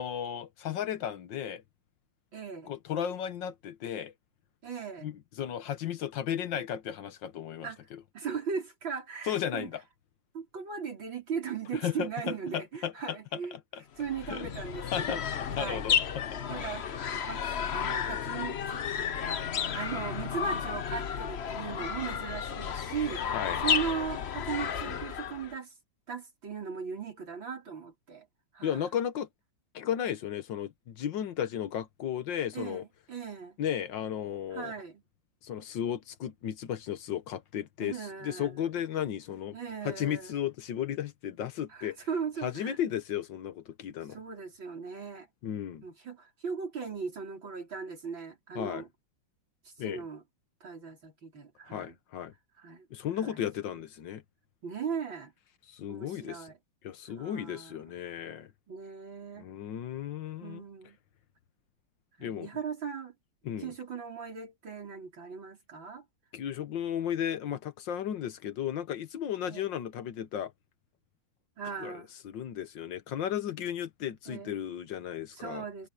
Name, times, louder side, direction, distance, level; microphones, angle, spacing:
voice 1, 0.0-1.6 2.7-4.1 5.0-8.0 9.3-9.8 11.8-13.8 14.3-14.5 14.9-15.2 15.5-16.0 23.3-23.6 28.6-29.3 29.7-32.8 33.6-34.7 35.4-38.0 38.2-39.6 39.8-42.0 42.4-44.2 45.4-45.8 48.6-48.9 49.8-50.0 51.7-52.3 52.9-54.2 55.7-56.5 56.8-58.5 59.4-60.6 62.2-62.5 63.4-63.7 66.3-70.5 71.8-75.6, left 9 dB, 75° left, 1.8 m, -34 dB
voice 2, 2.3-2.7 4.6-5.1 7.6-7.8 8.1-9.7 10.3-13.6 14.0-15.2 15.6-15.8 16.5-19.5 19.7-23.3 23.6-25.7 26.1-28.3 28.5-28.9 32.5-33.6 34.5-35.0 37.8-38.6 39.5-40.3 41.7-42.8 44.1-45.3 45.8-48.9 49.7-50.2 50.6-52.0 52.6-52.9 53.2-53.4 54.6-55.3 55.9-56.6 57.2-57.8 58.7-59.5 60.4-61.0 62.2-63.1 63.6-66.0 69.5-69.7 71.6-72.1 74.3-74.5 75.4-75.9, right 6 dB, 80° right, 5.5 m, -38 dB
sound 1, 14.0-25.5, left 7 dB, 50° left, 0.8 m, -32 dB
omnidirectional pair, 2.1 m